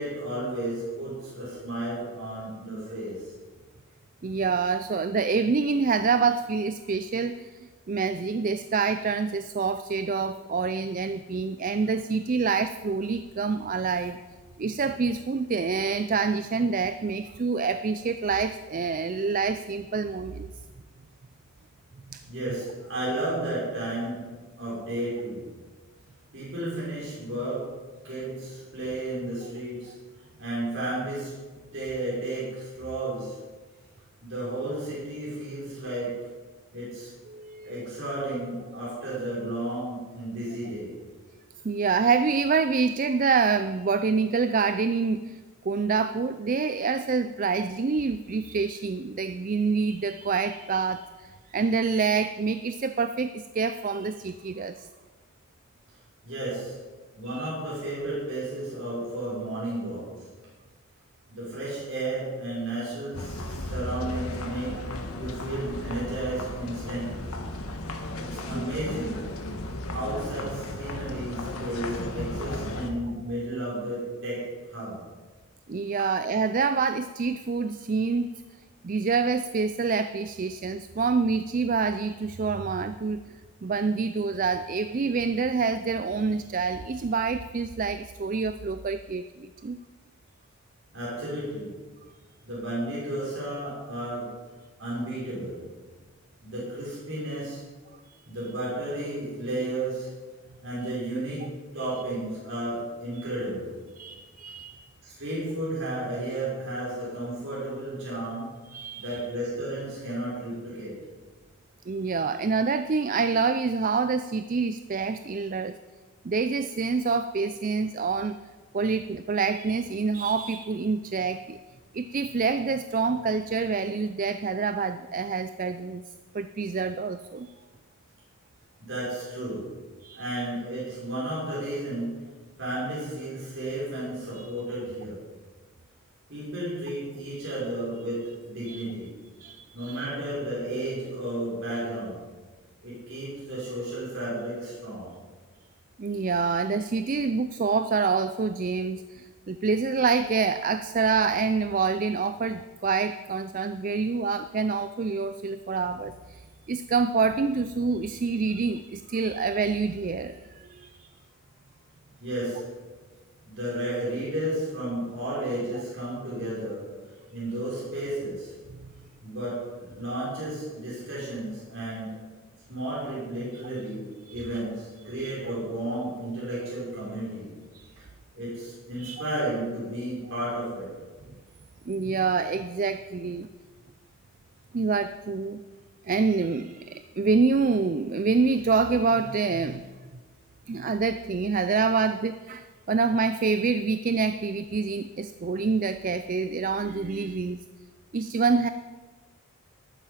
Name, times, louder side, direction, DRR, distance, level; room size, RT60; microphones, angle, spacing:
voice 1, 0.0-3.3 22.3-24.2 24.6-25.5 26.3-27.6 28.0-29.9 30.4-31.3 31.7-33.4 34.2-36.1 36.7-37.1 37.6-40.9 56.2-56.8 57.1-60.0 61.3-64.8 65.1-67.3 68.1-69.2 69.9-74.4 74.7-75.0 90.9-91.7 92.4-94.3 94.8-95.6 96.4-97.6 98.2-100.1 100.6-101.4 101.7-103.7 105.0-108.5 109.0-110.9 128.9-129.6 130.1-132.1 132.6-135.2 136.3-139.1 139.7-142.2 142.8-145.1 162.2-162.6 163.5-166.8 167.3-168.5 169.2-172.1 172.7-177.5 178.0-178.1 178.3-180.9, right 1 dB, 60° right, -7 dB, 5.6 m, -33 dB
voice 2, 4.2-14.2 14.6-20.5 22.1-22.2 37.3-37.9 41.6-54.9 57.3-57.6 64.6-64.7 75.7-78.3 78.8-83.2 83.6-89.8 98.1-98.2 103.1-103.3 104.0-104.7 108.7-109.2 111.9-115.8 116.2-118.4 118.7-121.6 121.9-126.0 126.3-127.5 130.0-130.2 134.3-134.5 138.7-138.9 139.4-140.1 146.0-161.1 165.7-165.8 174.3-174.5 175.2-175.3 177.7-177.9 179.0-179.2 181.9-183.5 184.7-185.6 186.0-190.0 190.7-197.6 198.1-198.7, right 4 dB, 40° right, 11 dB, 0.4 m, -27 dB
sound 1, 63.1-72.9, left 1 dB, 80° left, 1.6 m, -35 dB
14.0 x 12.0 x 5.8 m, 1.3 s
head